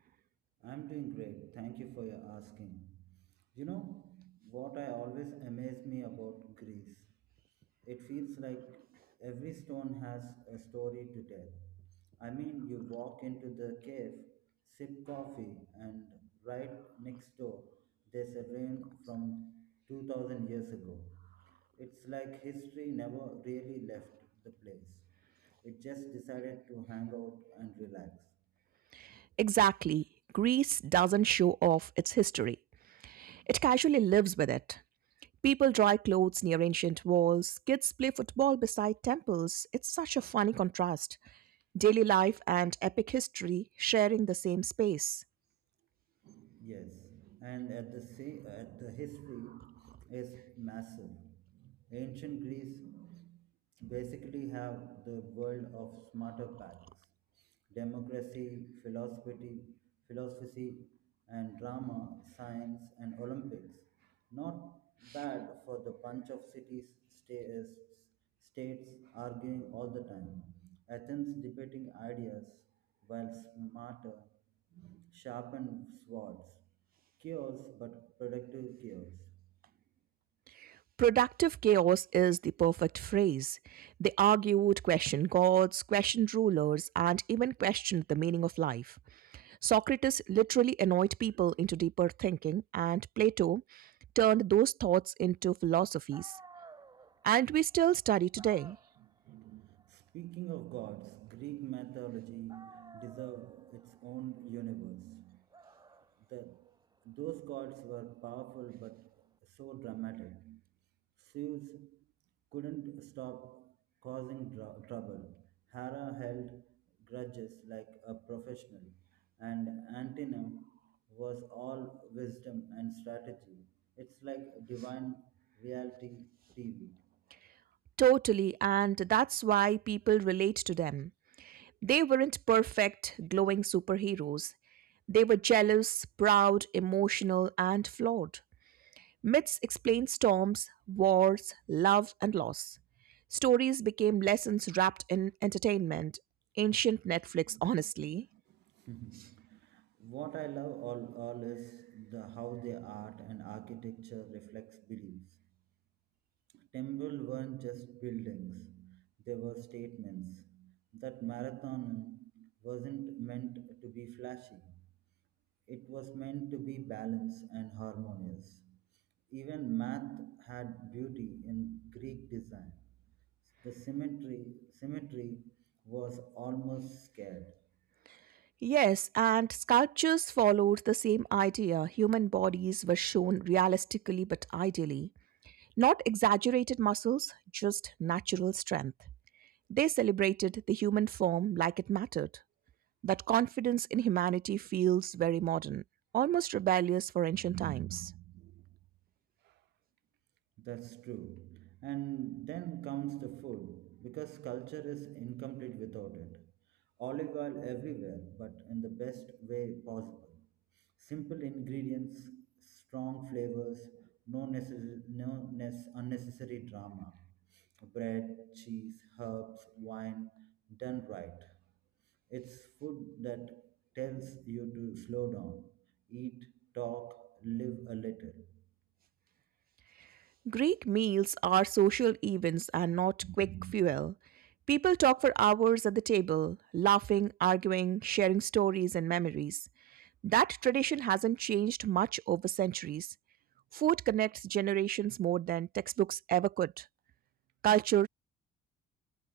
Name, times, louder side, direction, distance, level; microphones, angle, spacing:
voice 1, 0.6-3.0 3.6-7.0 7.9-11.6 12.2-14.4 14.7-17.8 18.1-21.1 21.8-25.0 25.6-28.2 33.3-33.5 46.2-53.5 53.8-57.0 57.4-59.8 60.1-60.9 61.3-68.0 68.4-72.6 73.1-74.3 74.7-76.6 77.2-79.2 91.3-91.5 99.3-105.4 106.3-106.7 107.0-109.1 109.4-110.6 111.2-112.0 112.5-113.7 114.0-116.7 117.1-118.9 119.4-120.7 121.1-123.7 124.0-125.3 125.6-126.3 126.5-127.0 147.5-148.4 148.8-155.3 156.5-164.7 165.7-168.8 169.3-172.8 173.6-175.5 175.9-177.6 197.4-198.6 199.4-199.6 200.6-210.5 210.8-217.2 217.5-221.5 222.3-223.7 223.9-225.7 226.1-228.5 232.9-233.7, right 17 dB, 80° right, 2.7 m, -43 dB
voice 2, 29.4-30.0 30.3-32.6 33.0-34.8 35.4-41.1 41.7-45.2 81.0-88.9 89.6-93.8 94.1-96.3 97.2-98.8 128.0-131.1 131.4-134.5 135.1-138.3 139.2-142.7 143.3-146.1 146.6-148.2 178.6-185.1 185.8-188.9 189.7-192.3 193.0-195.8 196.1-198.0 230.5-234.1 234.7-239.6 240.2-243.1 243.7-246.8 247.6-248.1, right 12 dB, 60° right, 1.3 m, -29 dB
Dog, 96.1-102.1 102.5-109.3, right 4 dB, 25° right, 3.9 m, -58 dB
cardioid pair, 110°, 17 cm